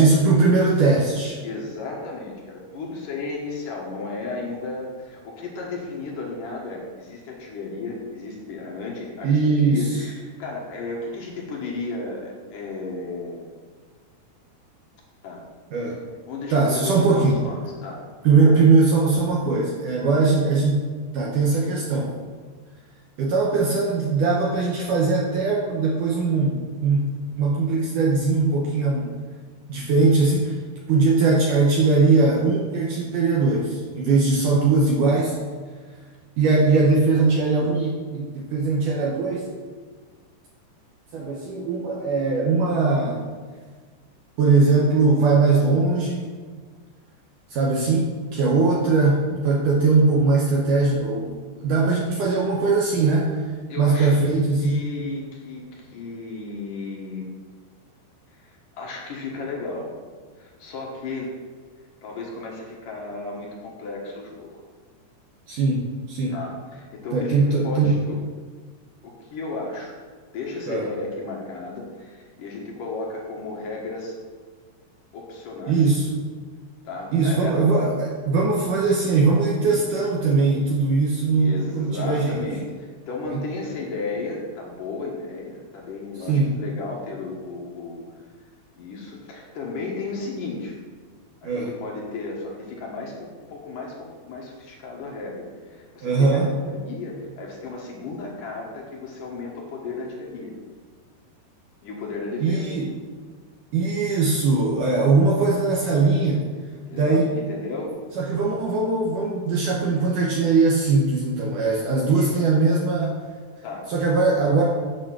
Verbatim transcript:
Isso para o primeiro teste. Exatamente, cara. Tudo isso aí é inicial, não é ainda... O que está definido, alinhado, é existe artilharia, existe a anti-artilharia. Isso. Cara, é, o que a gente poderia... É... Tá. É. Tá, só um pouquinho. Tá. Primeiro, primeiro só, só uma coisa. É, agora a gente, a gente tá, tem essa questão. Eu estava pensando, dava para a gente fazer até depois um, um, uma complexidadezinha um pouquinho diferente, assim, que podia ter a artilharia um e a artilharia dois, em vez de só duas iguais, e a, e a defesa antiaérea um e a defesa antiaérea dois, sabe assim, uma, é, uma, por exemplo, vai mais longe, sabe assim, que a outra, para ter um pouco mais estratégico. Dá pra gente fazer alguma coisa assim, né? Eu mais pra frente, assim. Que, que, que... Acho que fica legal. Só que talvez comece a ficar muito complexo o jogo. Sim, sim. Tá? Então, é, a gente tem, pode... Tem... O que eu acho? Deixa essa é. regra aqui marcada e a gente coloca como regras opcionais. Isso. Tá? Isso, é, vamos, é. vamos fazer assim, vamos ir testando também tudo isso quando tiver gente. Então mantenha essa ideia, tá boa a ideia, tá bem, acho legal ter o, o, isso. Também tem o seguinte, a gente é. pode ter, só que fica mais, um pouco mais, mais sofisticado a regra. Você uhum. tem a artilharia, aí você tem uma segunda carta que você aumenta o poder da artilharia. E o poder da defesa. E, isso, é, alguma coisa nessa linha. Daí, entendeu? Só que vamos, vamos, vamos deixar por enquanto a artilharia simples, então. É, as duas têm a mesma. Tá. Só que agora, agora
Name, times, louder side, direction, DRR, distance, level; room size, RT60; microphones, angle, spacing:
voice 1, 0.0-1.4 9.2-9.9 15.7-16.0 16.5-17.4 18.2-20.8 21.1-22.2 23.2-27.1 27.4-29.2 29.7-30.6 30.9-35.4 36.4-39.5 41.1-43.3 44.4-46.3 47.5-53.5 53.8-54.8 65.5-66.4 67.1-68.0 70.7-70.9 75.7-76.1 77.1-82.4 83.3-83.4 86.3-86.5 91.4-91.7 96.0-96.5 102.4-102.9 103.7-106.5 106.9-107.3 108.2-113.3 113.9-114.7, right 3 dB, 65° right, -2 dB, 2.1 m, -20 dB
voice 2, 1.4-13.5 15.2-15.4 15.8-16.0 16.3-18.6 53.7-54.2 54.6-57.3 58.3-59.9 60.4-61.3 62.0-64.5 66.3-68.2 69.0-69.9 70.3-74.1 75.1-75.8 76.8-77.8 81.4-88.0 88.8-90.8 91.4-96.4 96.7-100.6 101.8-102.7 106.9-108.0 112.1-112.4 113.6-113.9, left 3 dB, 65° left, -2 dB, 2.6 m, -34 dB
8.7 x 7.6 x 6.1 m, 1.5 s
omnidirectional pair, 4.8 m